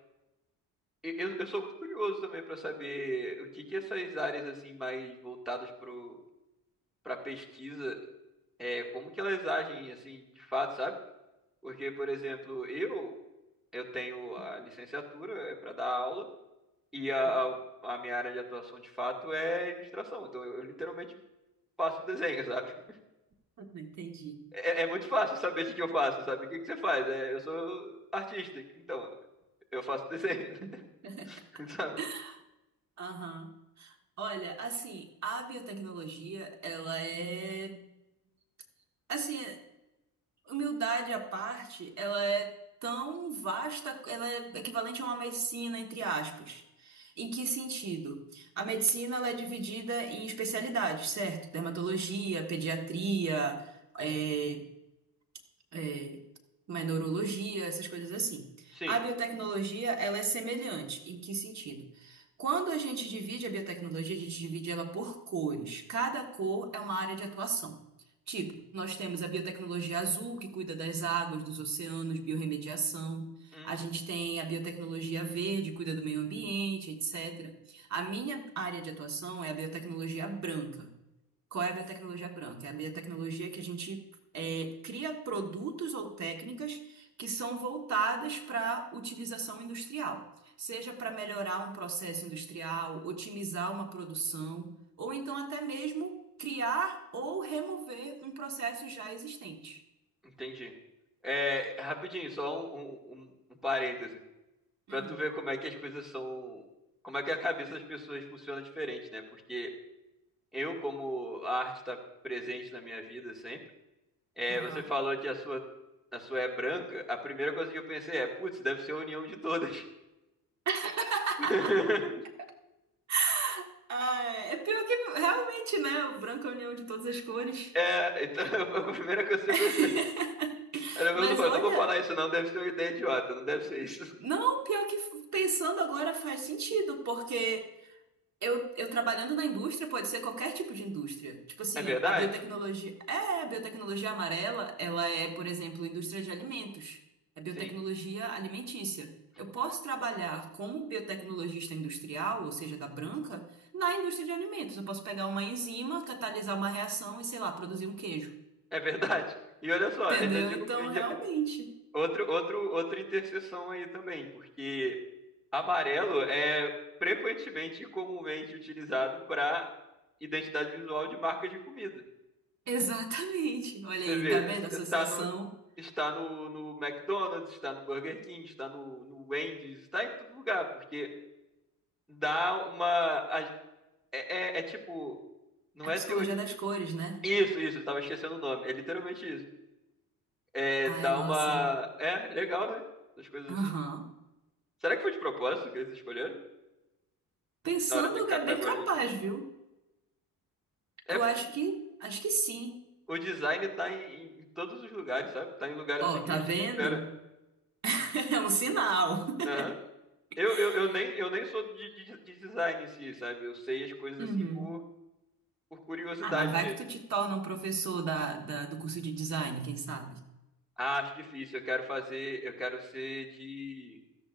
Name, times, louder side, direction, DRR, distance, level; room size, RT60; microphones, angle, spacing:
voice 1, 1.0-6.2 7.0-8.0 8.6-10.9 11.6-13.2 13.7-16.3 16.9-21.1 21.8-22.7 24.5-28.6 28.9-29.1 29.7-30.8 31.3-32.0 58.7-59.0 73.5-73.9 100.4-100.7 101.2-103.3 103.6-104.2 104.9-106.6 107.0-109.2 109.5-109.7 110.5-112.0 112.2-113.6 114.4-115.6 116.1-119.8 121.4-122.1 127.7-129.9 131.0-134.2 141.8-142.3 147.6-147.7 158.7-159.3 159.6-161.0 161.9-165.0 165.5-166.7 167.0-169.7 170.2-172.0 174.1-174.5 174.9-175.3 175.8-181.1 182.1-183.5 184.1-185.2 185.8-186.3 187.2-189.4 190.5-192.8 193.2-193.6 194.8-196.3 197.9-198.0 198.5-198.9 201.1-201.2 203.1-207.0 209.4-209.7 210.4-214.3 214.6-214.8 215.7-216.7 220.8-224.0, equal, ahead, 0 dB, 2.1 m, -33 dB
voice 2, 23.6-24.4 30.6-30.7 31.0-31.3 32.0-32.4 33.0-33.5 33.8-37.8 39.1-39.6 40.5-42.5 42.8-54.6 55.7-56.2 56.7-67.8 68.3-73.3 73.6-80.9 81.5-84.0 84.3-90.2 90.6-99.8 104.9-105.2 114.5-114.9 120.7-121.7 123.1-127.7 129.5-131.9 134.2-137.6 138.4-147.0 147.4-149.1 149.4-153.5 153.7-158.3 160.1-161.7 172.7-175.5 185.8-187.2 190.9-191.7 193.5-194.1 197.6-199.5 201.1-202.8 206.0-207.1 207.8-209.7 210.5-210.9 214.2-214.7 216.2-220.2, right 4 dB, 50° right, 4 dB, 1.7 m, -34 dB
17.0 x 13.0 x 2.6 m, 0.95 s
cardioid pair, 135°, 36 cm